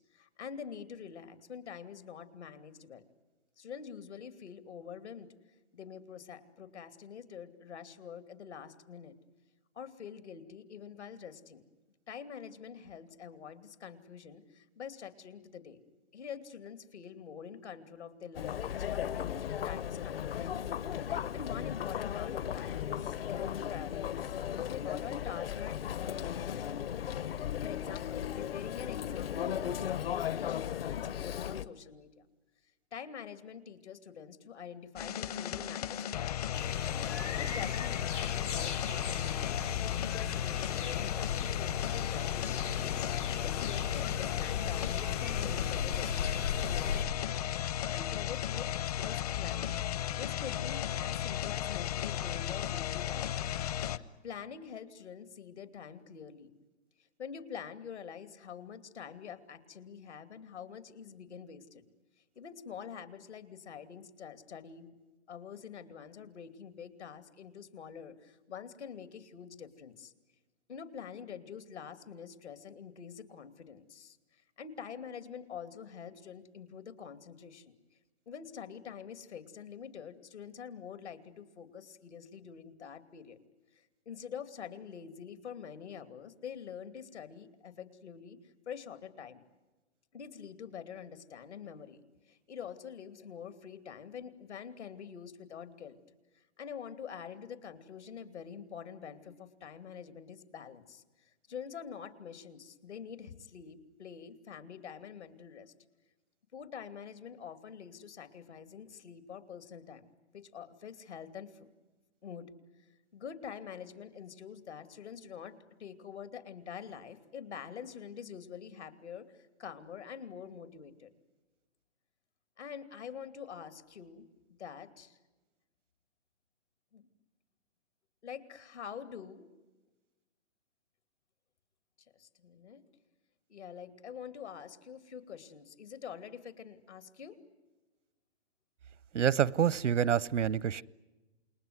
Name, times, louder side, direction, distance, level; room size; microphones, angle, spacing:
voice 1, 0.0-3.0 3.6-5.3 5.7-9.1 9.7-11.6 12.1-15.8 16.1-24.4 24.8-26.9 27.6-32.2 32.9-36.8 37.3-47.2 47.6-49.8 50.2-53.6 54.2-56.5 57.2-61.8 62.3-64.9 65.3-70.1 70.7-77.7 78.3-83.4 83.7-89.4 90.1-92.0 92.3-96.0 96.3-101.0 101.5-105.7 106.5-110.1 110.3-111.7 112.2-112.5 113.1-121.1 122.6-124.3 124.6-125.2 126.9-127.0 128.2-129.5 132.2-132.8 133.5-137.4, left 7 dB, 70° left, 2.8 m, -46 dB
Chatter, 18.3-31.6, left 10 dB, 55° left, 1.1 m, -36 dB
sound 1, 35.0-54.0, left 11 dB, 35° left, 0.8 m, -35 dB
sound 2, 36.5-47.0, left 6 dB, 90° left, 3.8 m, -37 dB
voice 2, 139.1-140.8, right 9 dB, 85° right, 0.8 m, -27 dB
28.5 x 21.0 x 9.5 m
hypercardioid pair, 155°, 35 cm